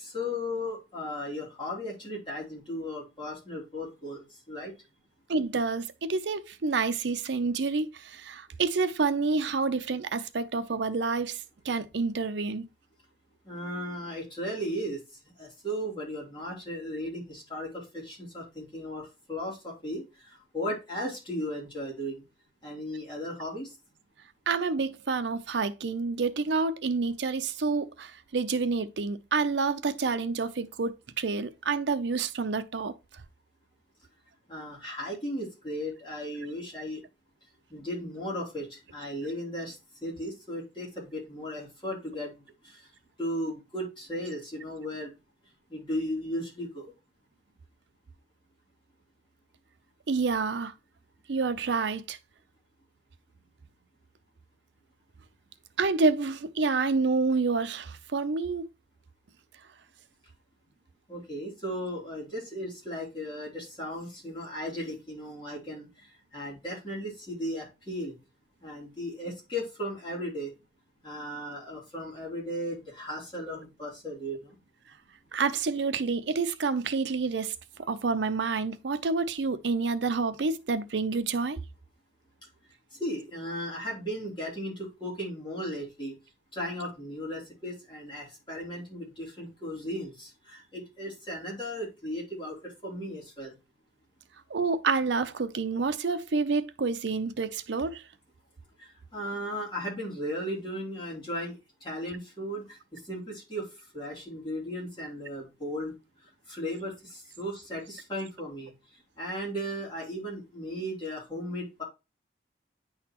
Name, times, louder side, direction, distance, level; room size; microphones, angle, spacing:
voice 1, 0.0-4.7 13.4-22.2 22.6-23.7 34.5-37.0 37.7-42.9 43.2-45.1 45.7-46.9 61.1-68.2 68.6-70.5 71.0-74.6 82.9-86.1 86.5-93.6 98.8-103.7 103.9-105.9 106.2-108.7 109.2-111.8, equal, 25° left, 3.1 m, -36 dB
voice 2, 5.3-12.7 24.5-32.9 50.1-50.7 51.3-52.2 55.8-58.7 75.3-81.6 94.5-98.0, right 4 dB, 80° right, 0.6 m, -28 dB
9.4 x 4.0 x 3.0 m
head